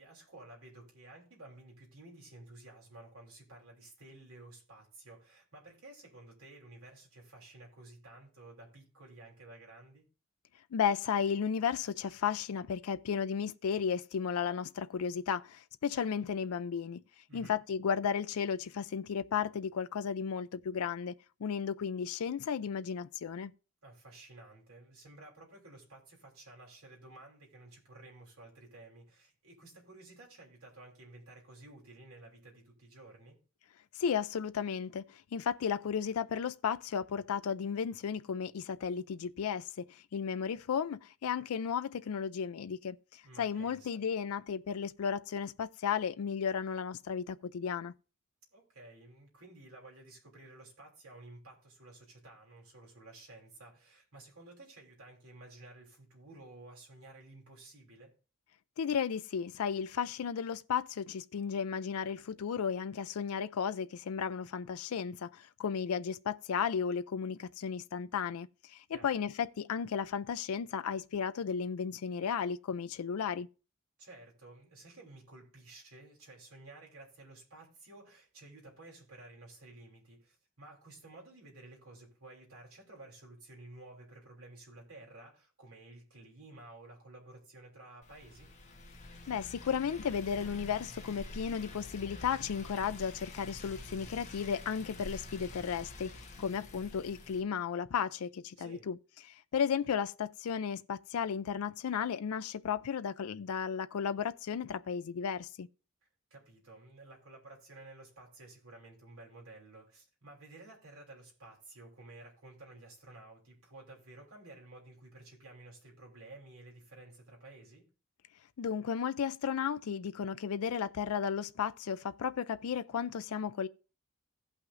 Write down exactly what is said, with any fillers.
E a scuola vedo che anche i bambini più timidi si entusiasmano quando si parla di stelle o spazio, ma perché secondo te l'universo ci affascina così tanto da piccoli e anche da grandi? Beh, sai, l'universo ci affascina perché è pieno di misteri e stimola la nostra curiosità, specialmente nei bambini. Mhm. Infatti, guardare il cielo ci fa sentire parte di qualcosa di molto più grande, unendo quindi scienza ed immaginazione. Affascinante, sembra proprio che lo spazio faccia nascere domande che non ci porremmo su altri temi e questa curiosità ci ha aiutato anche a inventare cose utili nella vita di tutti i giorni? Sì, assolutamente. Infatti la curiosità per lo spazio ha portato ad invenzioni come i satelliti G P S, il memory foam e anche nuove tecnologie mediche. Ma Sai, molte pensa. idee nate per l'esplorazione spaziale migliorano la nostra vita quotidiana. Ok, mm, quindi la voglia di scoprire lo spazio ha un impatto sulla società, non solo sulla scienza, ma secondo te ci aiuta anche a immaginare il futuro o a sognare l'impossibile? Ti direi di sì, sai, il fascino dello spazio ci spinge a immaginare il futuro e anche a sognare cose che sembravano fantascienza, come i viaggi spaziali o le comunicazioni istantanee. E poi in Chiaro. effetti anche la fantascienza ha ispirato delle invenzioni reali, come i cellulari. Certo, sai che mi colpisce? Cioè, sognare grazie allo spazio ci aiuta poi a superare i nostri limiti, ma questo modo di vedere le cose può aiutarci a trovare soluzioni nuove per problemi sulla Terra, come il clima o la collaborazione tra paesi? Beh, sicuramente vedere l'universo come pieno di possibilità ci incoraggia a cercare soluzioni creative anche per le sfide terrestri, come appunto il clima o la pace che citavi Sì. tu. Per esempio, la Stazione Spaziale Internazionale nasce proprio da col- dalla collaborazione tra paesi diversi. Capito, mm, la collaborazione nello spazio è sicuramente un bel modello, ma vedere la Terra dallo spazio, come raccontano gli astronauti, può davvero cambiare il modo in cui percepiamo i nostri problemi e le differenze tra paesi? Dunque, molti astronauti dicono che vedere la Terra dallo spazio fa proprio capire quanto siamo collegati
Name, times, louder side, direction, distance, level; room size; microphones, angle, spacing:
voice 1, 0.0-10.1 17.3-17.6 23.8-33.4 43.2-44.0 48.5-58.1 68.9-69.2 74.0-88.5 98.6-98.9 106.3-117.9, right 2 dB, 70° right, 3.5 m, -53 dB
voice 2, 10.7-17.0 17.3-21.2 21.4-23.5 34.0-47.9 58.8-73.5 89.3-99.0 99.3-105.7 118.6-123.7, left 7 dB, 80° left, 0.4 m, -34 dB
sound 1, 88.0-97.4, left 2 dB, 35° left, 1.3 m, -48 dB
16.5 x 5.8 x 2.5 m
head